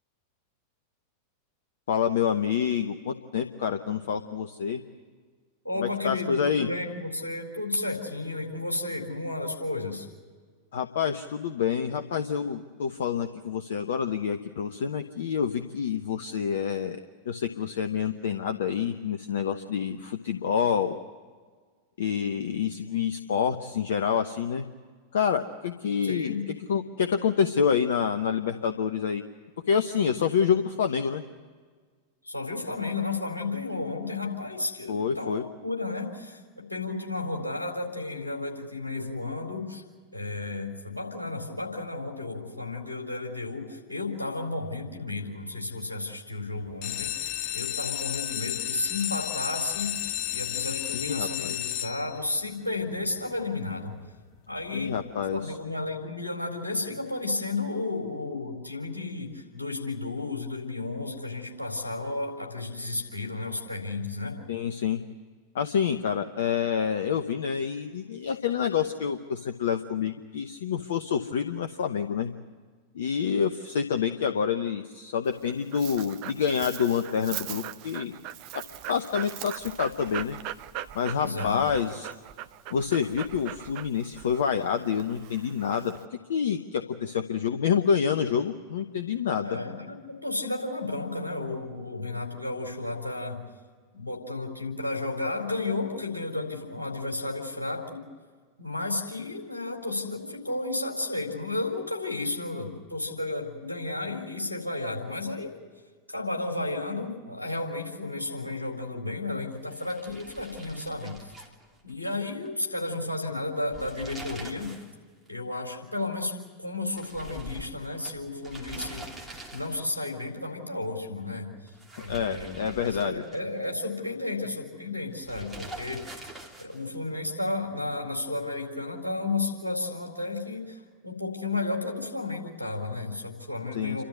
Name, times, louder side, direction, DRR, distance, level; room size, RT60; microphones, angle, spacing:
voice 1, 1.9-4.8 5.8-6.7 10.7-17.0 17.3-21.0 22.0-24.6 25.1-26.3 26.7-29.2 29.7-31.2 34.9-35.4 50.9-51.7 54.7-55.4 64.5-65.0 65.5-72.3 72.9-78.1 78.5-78.6 78.9-80.4 80.9-82.1 82.7-85.9 86.3-89.6 122.1-123.2 133.7-134.0, left 7 dB, 60° left, 8 dB, 0.9 m, -27 dB
voice 2, 5.6-10.1 26.0-26.4 32.2-39.8 40.1-54.0 54.5-64.4 81.2-81.8 89.4-93.4 93.9-98.0 98.6-105.5 106.1-111.3 111.8-114.7 115.3-121.5 122.0-126.0 126.6-134.0, left 2 dB, 85° left, 0 dB, 4.1 m, -33 dB
sound 1, 46.7-52.4 53.1-53.5 53.9-54.0 54.3-54.4 54.8-54.9, left 13 dB, 40° left, 0.6 m, -32 dB
Dog, 75.2-86.0, right 12 dB, 45° right, 0.7 m, -40 dB
sound 2, 109.7-112.2 112.5-112.6 113.6-115.0 115.3-115.4 117.0-120.1 121.7-123.7 125.2-126.9, right 1 dB, 5° right, 3.2 m, -44 dB
29.0 x 13.0 x 9.4 m, 1.6 s
figure-of-eight pair, 90°, 0 cm